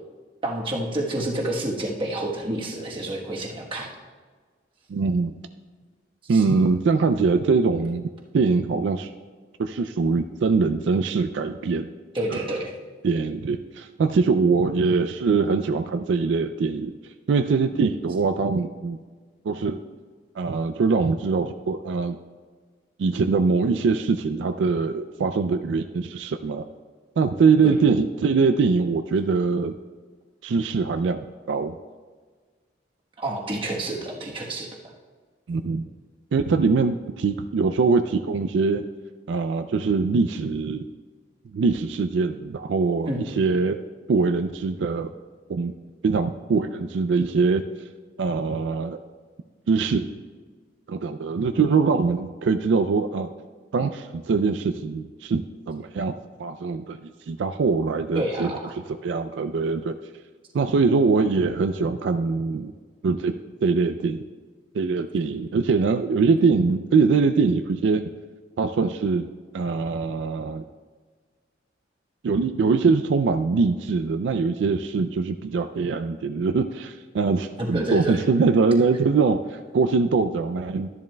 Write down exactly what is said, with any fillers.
当中，这就是这个事件背后的历史那些，所以会想要看。嗯嗯，这样看起来，这种电影好像是就是属于真人真事改编。对对对。对对，那其实我也是很喜欢看这一类的电影，因为这些电影的话，他们都是呃，就让我们知道说，呃，以前的某一些事情它的发生的原因是什么。那这一类电影，这一类电影，我觉得知识含量很高。哦，的确是的，的确是的。嗯，因为它里面提有时候会提供一些呃，就是历史。历史事件，然后一些不为人知的，我们非常不为人知的一些呃知识等等的，那就是说让我们可以知道说，呃，当时这件事情是怎么样发生的，以及它后来的结果是怎么样的，对对对。那所以说我也很喜欢看就这这一类的电影，这一类的电影，而且呢，有一些电影，而且这一类电影有一些它算是呃。有有一些是充满励志的，那有一些是就是比较黑暗一点的，就是呃，就是那种就是这种勾心斗角那一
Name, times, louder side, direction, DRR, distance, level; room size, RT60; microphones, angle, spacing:
voice 1, 0.4-3.9 6.2-6.4 12.1-12.7 27.6-27.8 33.2-34.9 43.0-43.3 58.1-58.7 77.6-78.2, right 1 dB, 30° right, -1 dB, 1.2 m, -29 dB
voice 2, 4.9-5.3 6.3-8.1 8.3-9.1 9.6-11.9 12.3-12.4 13.0-16.9 17.3-19.0 19.4-19.8 20.4-22.2 23.0-26.7 27.2-29.7 30.4-31.8 35.5-35.9 36.3-38.8 39.3-40.8 41.5-43.1 43.4-43.8 44.1-45.1 45.5-45.7 46.0-47.6 48.2-49.0 49.7-50.1 50.9-53.3 53.7-56.1 56.4-58.5 59.0-60.0 60.5-62.7 63.0-63.3 63.6-64.2 64.7-68.1 68.6-69.3 69.5-70.6 72.2-80.9, right 4 dB, 75° right, 9 dB, 0.3 m, -23 dB
12.5 x 10.5 x 2.2 m, 1.5 s
head